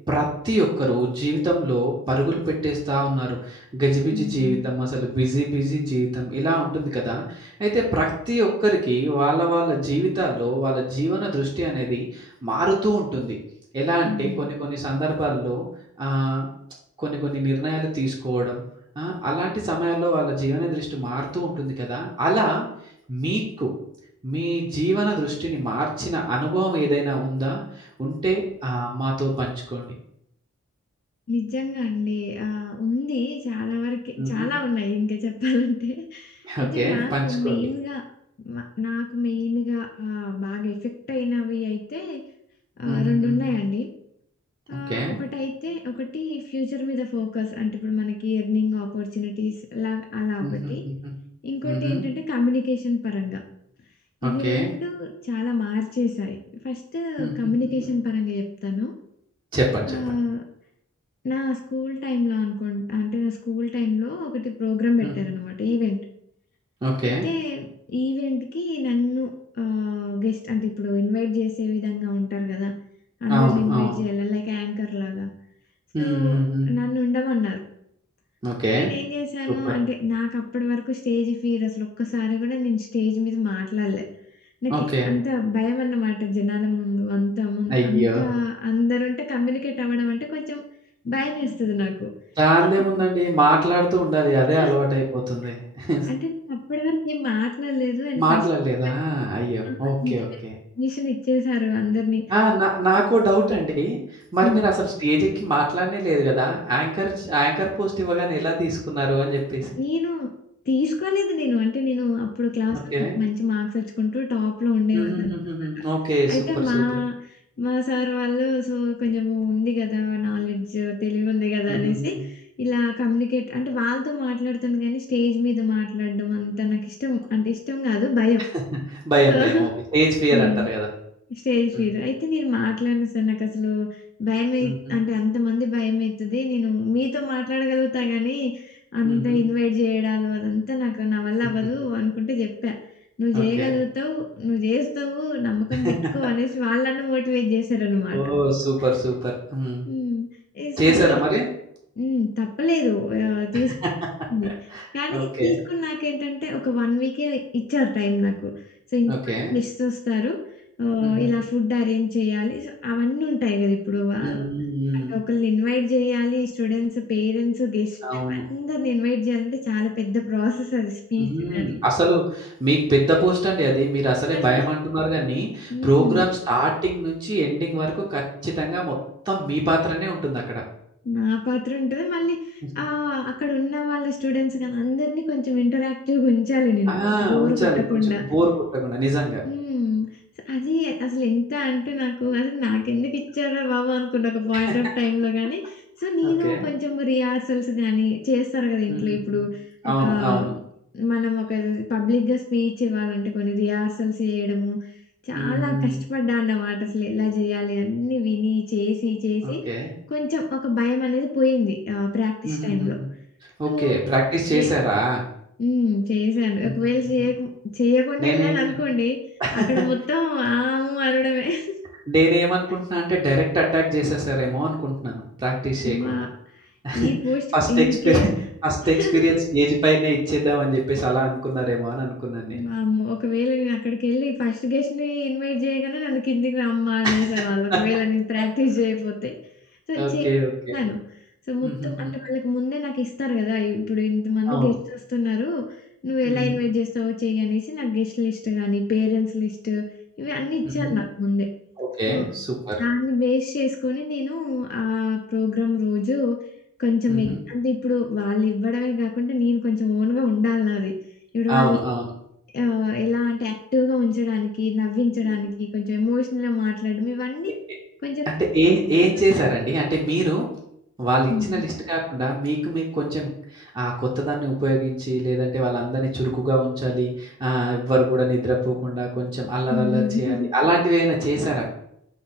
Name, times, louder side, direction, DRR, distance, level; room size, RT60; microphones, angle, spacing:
voice 1, 0.1-13.4 13.7-15.7 16.0-16.5 17.0-18.6 19.0-22.7 23.1-23.7 24.2-29.9 34.2-34.5 36.4-37.7 42.9-43.5 44.7-45.2 50.4-51.1 51.6-52.0 54.2-54.7 57.2-57.9 59.5-60.2 65.0-65.1 66.8-67.3 73.3-74.0 75.9-76.7 78.4-78.9 79.5-79.7 84.7-85.1 87.7-88.3 92.4-96.1 98.1-100.5 102.3-104.0 104.3-109.7 112.7-113.2 114.9-116.8 121.7-122.2 128.9-130.9 131.7-131.8 134.6-134.9 139.0-139.4 143.3-143.7 145.7-146.1 148.1-149.8 150.8-151.5 153.7-153.9 154.7-154.9 155.1-155.6 159.1-159.5 161.0-161.3 164.2-165.2 168.0-168.4 171.2-179.0 179.3-180.6 186.9-189.4 194.5-194.7 196.2-196.7 198.9-199.4 199.8-200.5 205.3-206.0 209.4-209.9 212.4-213.1 213.6-215.2 216.6-216.7 217.2-217.3 218.2-218.8 219.4-219.7 222.1-226.2 226.8-228.3 228.6-232.7 237.0-237.3 237.7-237.8 238.4-238.5 240.0-240.8 241.6-242.1 244.5-244.7 246.2-246.6 250.6-251.0 251.8-252.8 257.1-257.4 261.5-262.1 265.2-265.4 267.5-267.6 268.3-270.5 271.0-281.6, right 1 dB, 20° right, -2 dB, 0.5 m, -23 dB
voice 2, 4.1-4.6 14.0-14.5 31.3-38.0 38.5-42.2 42.8-43.9 44.7-50.8 51.4-53.4 54.2-56.4 56.6-58.9 59.9-60.4 61.2-66.0 67.0-69.3 69.6-72.7 73.2-75.3 76.0-76.4 76.7-77.6 78.7-84.0 84.6-90.6 91.0-92.1 94.6-94.7 96.1-98.4 99.7-99.8 100.0-100.2 100.8-102.2 103.0-103.1 104.4-104.6 109.8-110.3 110.7-112.8 113.1-115.3 116.3-117.1 117.6-128.4 129.3-129.6 130.3-130.7 131.3-133.9 134.2-142.7 143.2-148.2 149.9-150.3 150.5-151.2 152.0-153.7 154.3-154.5 154.9-158.5 158.9-159.1 159.5-160.4 160.8-164.5 164.9-168.0 168.3-171.6 174.3-174.6 175.7-176.3 181.1-188.2 189.4-190.1 190.5-200.5 200.9-204.8 205.3-209.6 210.1-213.0 213.7-214.0 214.5-214.7 215.6-217.5 217.7-219.2 219.5-221.7 225.8-226.3 226.9-227.4 227.7-228.3 228.9-229.3 232.5-239.3 239.9-240.2 240.7-241.0 241.5-245.6 246.0-249.9 250.2-251.5 252.1-252.2 252.8-256.4 256.8-260.9 261.3-261.8 262.5-267.5 268.0-268.2 271.3-271.6 279.7-280.5, left 4 dB, 40° left, 3 dB, 0.4 m, -24 dB
5.3 x 2.3 x 3.9 m, 0.74 s
head